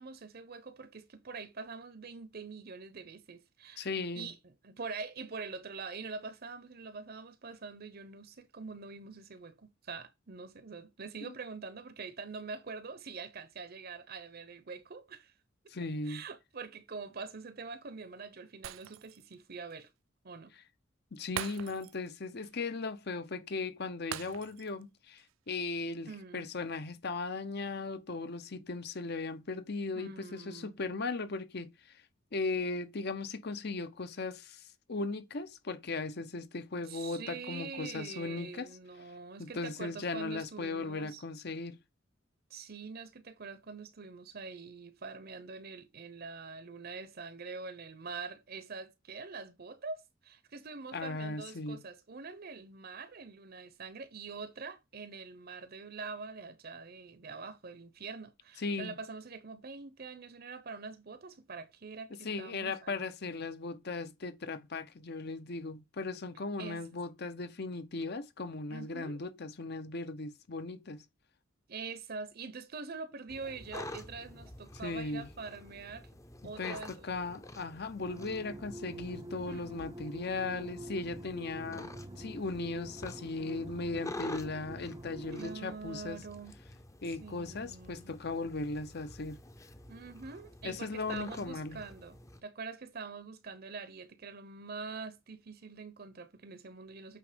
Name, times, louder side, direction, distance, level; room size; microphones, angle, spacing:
voice 1, 0.0-3.9 4.2-15.3 16.1-19.9 20.2-20.5 21.3-21.4 26.1-26.5 29.9-30.8 36.9-41.2 42.5-63.1 66.6-66.8 68.7-69.2 71.7-76.1 76.4-77.1 79.5-79.7 85.4-86.6 87.2-88.1 89.9-92.2 92.4-97.2, right 4 dB, 50° right, 0.8 m, -44 dB
voice 2, 3.8-4.3 11.2-11.3 15.7-16.2 21.1-32.0 32.3-34.6 34.9-38.7 39.4-41.8 50.9-51.8 58.6-58.9 62.2-71.0 74.8-75.3 76.6-86.2 87.0-89.4 90.6-91.8, left 3 dB, 55° left, 0.8 m, -37 dB
Shatter, 18.6-19.3 19.7-19.8 21.4-22.1 22.4-22.6 24.1-24.8 25.2-25.3, right 12 dB, 80° right, 0.3 m, -42 dB
sound 1, 73.3-92.4, left 1 dB, 15° left, 0.7 m, -49 dB
sound 2, 78.1-85.6, right 1 dB, 20° right, 0.5 m, -46 dB
8.5 x 3.0 x 5.1 m
head